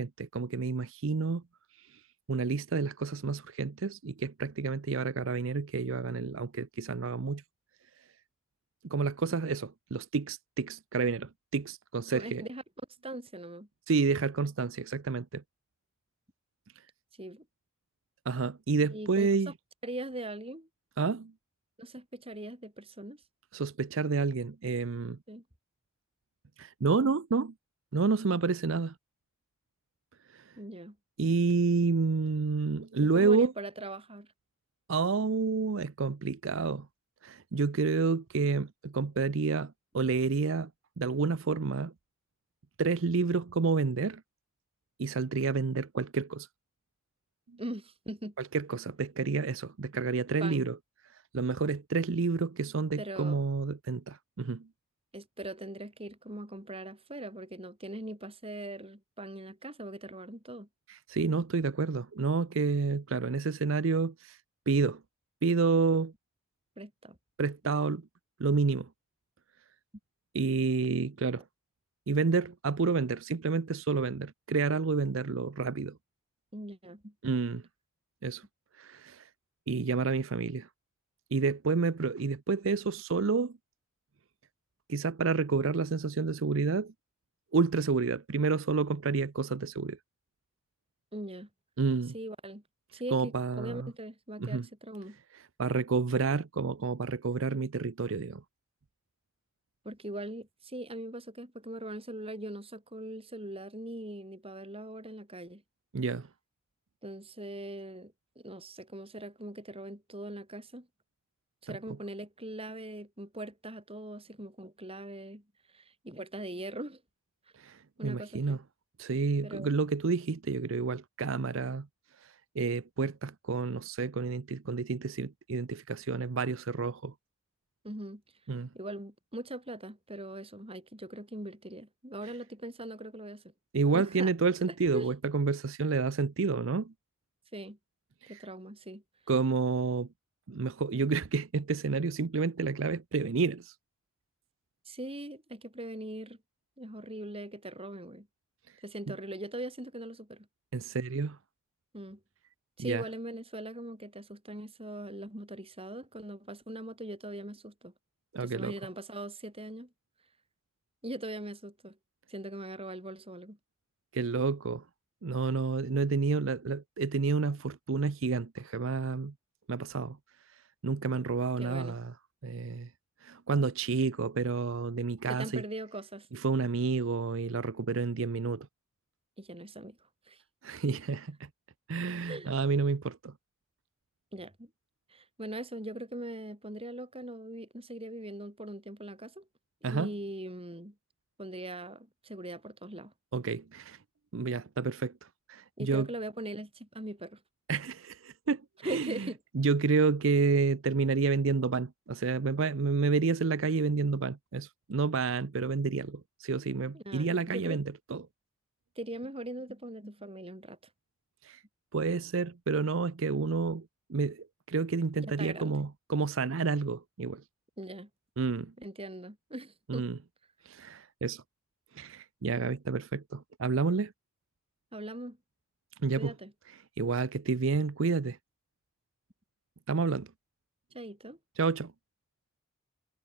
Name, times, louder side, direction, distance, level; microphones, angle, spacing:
voice 1, 0.0-1.4 1.8-2.0 2.3-7.4 8.8-12.4 13.9-15.4 18.3-19.5 21.0-21.3 23.5-25.2 26.6-27.5 27.9-28.9 30.3-30.5 31.2-33.5 34.9-36.9 37.2-40.7 41.0-41.9 42.8-44.2 45.0-46.5 48.4-50.8 51.3-54.6 60.9-64.4 64.7-65.0 65.4-66.1 67.4-68.0 68.4-68.9 70.3-71.4 72.1-76.0 77.2-77.6 78.2-78.4 78.8-79.3 79.7-80.7 81.3-83.5 84.9-86.9 87.5-90.0 91.8-92.1 93.1-93.9 94.4-94.7 95.6-98.4 105.9-106.3 117.6-118.6 119.0-121.9 122.2-127.1 128.5-128.7 133.7-136.9 138.2-138.4 139.3-140.1 140.5-143.7 150.7-151.4 152.8-153.0 158.3-158.7 164.1-164.8 165.2-169.3 169.7-170.2 170.8-172.1 172.4-172.9 173.2-175.6 176.3-178.7 180.6-181.5 181.9-183.3 189.8-190.1 193.3-194.0 194.3-195.1 195.5-196.1 197.7-198.6 198.9-199.3 199.5-208.3 211.4-211.6 211.9-217.4 218.4-218.7 219.9-220.2 220.6-221.4 221.9-224.1 226.0-226.3 227.0-228.4 229.9-230.3 231.6-231.9, right 4 dB, 70° right, 0.6 m, -29 dB
voice 2, 12.1-12.6 13.0-13.7 17.2-17.5 18.8-19.5 19.8-20.7 21.8-23.2 25.3-25.4 30.6-31.0 33.0-34.3 47.6-48.3 50.4-50.6 53.0-53.4 55.1-60.7 66.8-67.2 76.5-77.1 91.1-91.5 92.1-92.6 92.9-95.2 99.8-105.6 107.0-110.9 111.6-115.4 115.7-117.0 118.0-118.6 119.4-119.7 127.8-128.2 128.7-133.5 133.9-134.3 134.9-135.1 137.5-137.8 138.3-139.0 144.9-146.4 146.8-148.3 148.8-150.5 151.9-152.2 152.8-157.9 158.4-159.9 161.0-162.0 162.3-163.6 171.6-172.0 175.3-176.3 179.4-180.0 180.3-180.4 182.3-182.6 184.3-184.7 185.1-189.5 189.9-190.9 191.4-193.1 195.8-197.4 198.8-199.4 206.9-207.8 209.0-210.8 215.1-215.8 217.8-218.1 218.8-220.1 224.9-225.4 226.1-226.5 230.9-231.4, right 1 dB, 30° right, 7.6 m, -41 dB
head